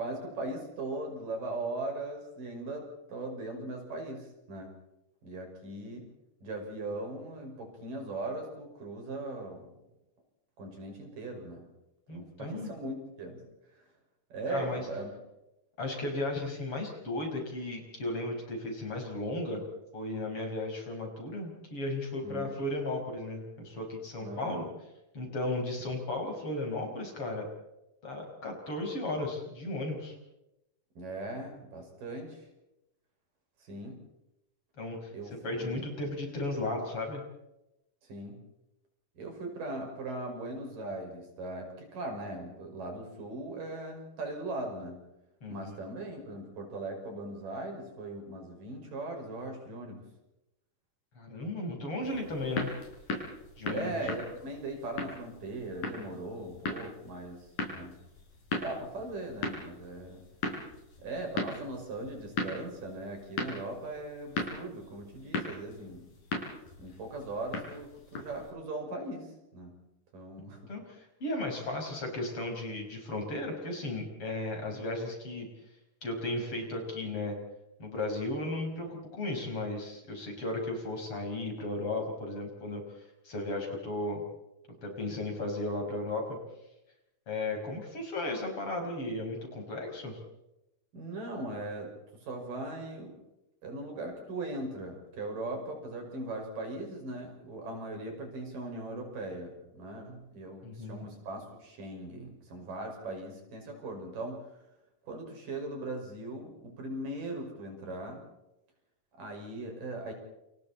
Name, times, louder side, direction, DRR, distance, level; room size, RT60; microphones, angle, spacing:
voice 1, 0.0-4.7 5.2-6.1 6.4-9.7 10.6-11.7 12.1-13.4 13.7-13.9 14.3-15.1 22.2-22.5 24.2-24.6 31.0-32.5 33.6-34.0 35.1-35.8 38.1-38.4 39.2-45.0 45.5-50.1 53.7-58.0 58.6-60.2 61.0-66.1 66.8-69.7 70.1-70.7 90.9-93.1 93.6-104.5 105.0-108.2 109.2-110.1, right 2 dB, 80° right, 2 dB, 7.5 m, -39 dB
voice 2, 12.1-12.7 14.5-14.9 15.8-19.6 19.9-24.7 25.1-27.5 28.0-30.2 34.8-37.2 45.4-45.7 51.2-52.7 53.6-53.9 70.7-75.5 76.0-77.4 77.8-82.8 83.2-84.2 84.8-86.4 87.3-90.2 100.6-101.0, left 2 dB, 40° left, 2 dB, 6.2 m, -35 dB
sound 1, 52.0-68.5, left 2 dB, 85° left, 7.5 m, -39 dB
29.5 x 27.5 x 4.3 m, 0.92 s
omnidirectional pair, 3.8 m